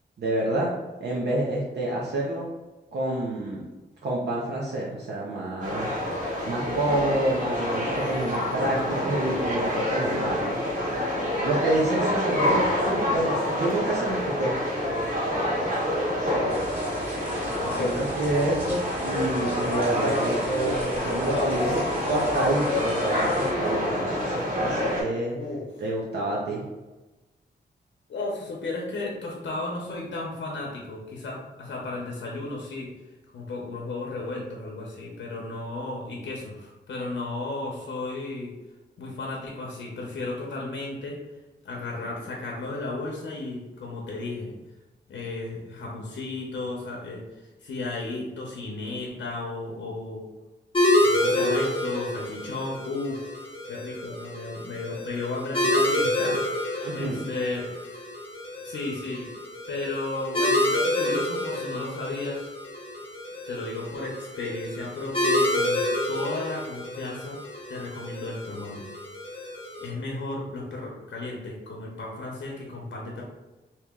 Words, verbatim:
de verdad, en vez este hacerlo con, con pan francés, o sea, más, más pobre, más, con más carácter que el pan. Lo que dice el sacerdote, yo nunca se me ocupé. Yo prefiero eso y me da que te gustaba a ti. Wow, si supieras que tostado no soy tan fanático, quizás, o sea, para el desayuno sí, un poco unos huevos revueltos o algo así, pero no, y queso, pero no soy muy fanático así, prefiero totalmente agarrar, sacarlo de la bolsa y como te dije, eh, jamoncitos, eh, si hay tocineta o, o, o aderezo, salchichón, uff, qué rico, me, me, me llevo a hambre ahorita. Este, sí, sí, pero bueno, yo te digo como si no lo sabías, te lo digo por experiencia propia y con toda la confianza, te recomiendo esto, ¿no? Es mejor los perros calientes con el pan francés que con pan de,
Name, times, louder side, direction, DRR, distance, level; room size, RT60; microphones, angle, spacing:
voice 1, 0.2-0.7 1.0-2.5 2.9-3.6 4.0-5.9 6.4-10.6 11.4-14.5 17.8-21.7 22.1-25.3 25.8-26.6 56.8-57.3, right 2 dB, 65° right, -4 dB, 0.6 m, -28 dB
sound 1, 5.6-25.0, left 1 dB, 45° right, 1.1 m, -27 dB
sound 2, 16.5-23.5, equal, 10° right, 0.8 m, -41 dB
voice 2, 17.6-18.0 20.0-20.6 21.3-21.9 25.4-25.7 28.1-32.9 33.3-38.5 39.0-41.2 41.6-44.5 45.1-47.2 47.6-50.3 51.0-53.4 53.7-58.1 58.6-59.3 59.7-62.5 63.5-67.4 67.7-68.8 69.8-73.2, left 2 dB, 80° left, -1 dB, 0.7 m, -34 dB
sound 3, 50.7-69.9, left 1 dB, 30° left, 0.7 m, -28 dB
2.9 x 2.9 x 3.6 m, 1.1 s
wide cardioid pair, 165°, 18 cm